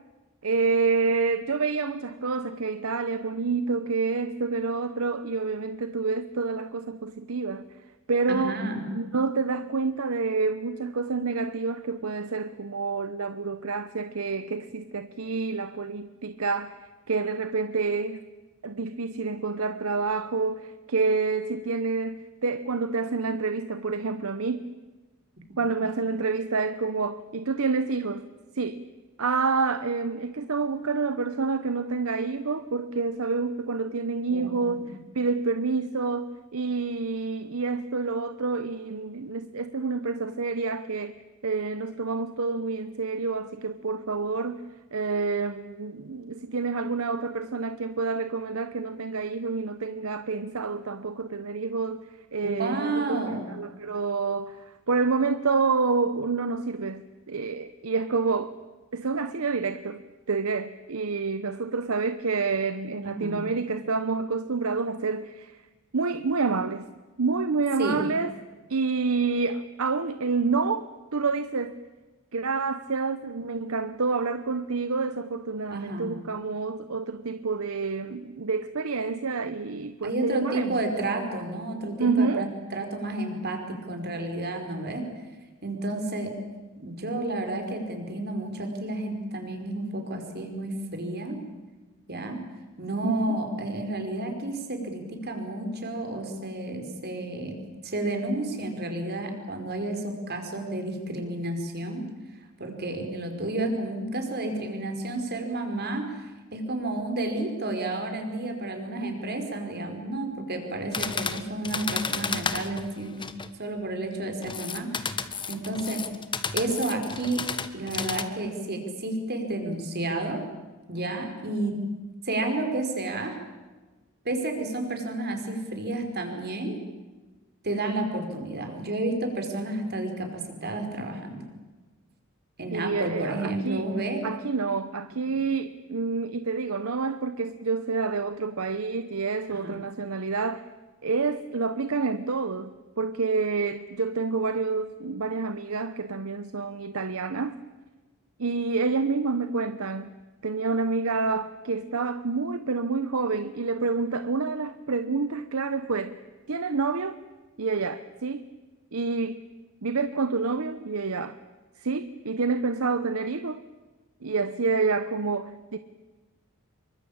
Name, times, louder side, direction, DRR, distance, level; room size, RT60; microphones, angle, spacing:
voice 1, 0.4-7.6 8.1-8.6 8.9-18.2 18.6-24.7 25.6-28.3 28.5-28.8 29.2-41.2 41.4-58.6 58.9-65.6 65.9-66.9 67.2-68.3 68.7-71.8 72.3-80.8 82.0-82.5 93.0-93.4 132.7-133.8 134.2-140.7 141.0-147.6 148.4-150.2 150.4-156.2 156.5-157.2 157.6-158.4 158.9-159.5 159.8-161.4 161.8-163.7 164.2-165.8, right 4 dB, 70° right, 12 dB, 0.9 m, -28 dB
voice 2, 8.3-8.8 25.6-25.7 34.3-34.9 52.4-53.5 63.0-63.4 67.8-68.1 75.7-76.1 80.0-85.0 85.6-86.3 86.7-91.4 92.1-92.4 92.8-102.0 102.6-106.2 106.5-113.2 113.6-115.2 115.5-116.0 116.5-117.4 117.7-120.4 120.9-121.7 122.2-123.4 124.2-126.8 127.6-131.4 132.6-134.2 135.3-135.4 139.5-139.8, right 2 dB, 50° right, 5 dB, 5.1 m, -31 dB
Olympia Carrera De Luxe Electronic Typewriter, 110.9-113.5 114.4-118.2, left 5 dB, 20° left, 1.4 m, -32 dB
27.0 x 24.0 x 8.7 m, 1.2 s
head